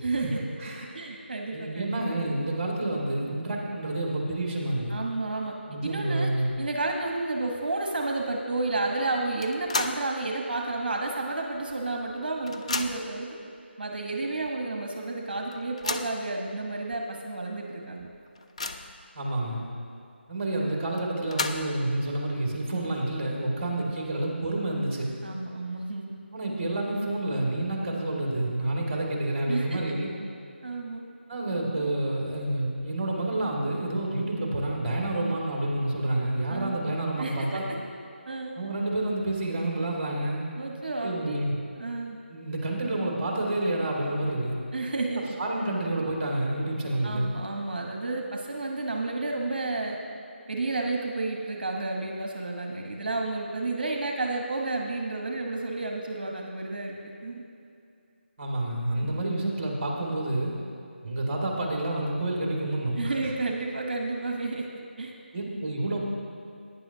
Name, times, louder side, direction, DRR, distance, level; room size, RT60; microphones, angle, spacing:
voice 1, 0.0-0.4 0.9-2.0 4.9-5.6 5.8-6.3 6.6-13.3 13.8-18.1 23.6-23.9 25.2-26.2 29.5-29.8 30.6-31.0 36.5-36.8 37.2-37.6 38.3-38.6 40.6-41.4 41.8-42.2 44.7-45.2 47.0-50.0 50.5-57.0 57.2-57.4 59.0-59.1 62.9-64.7 65.0-65.1, right 2 dB, 50° right, 1 dB, 1.2 m, -31 dB
voice 2, 1.5-5.0 5.7-6.5 19.1-19.6 20.3-25.1 26.3-30.1 31.3-37.6 38.6-40.4 41.0-41.5 42.3-44.6 45.4-47.3 58.4-60.5 61.0-63.1 65.3-66.1, right 1 dB, 25° right, -2 dB, 2.0 m, -29 dB
sound 1, 9.4-10.1 10.5-10.6 11.7-11.8 12.1-13.2 14.0-14.1 14.5-14.6 15.5-16.2 16.9-17.0 17.4-17.5 18.0-19.0 21.0-21.9, left 3 dB, 30° left, 0.4 m, -33 dB
17.5 x 9.8 x 2.8 m, 2.6 s
figure-of-eight pair, 175°, 6 cm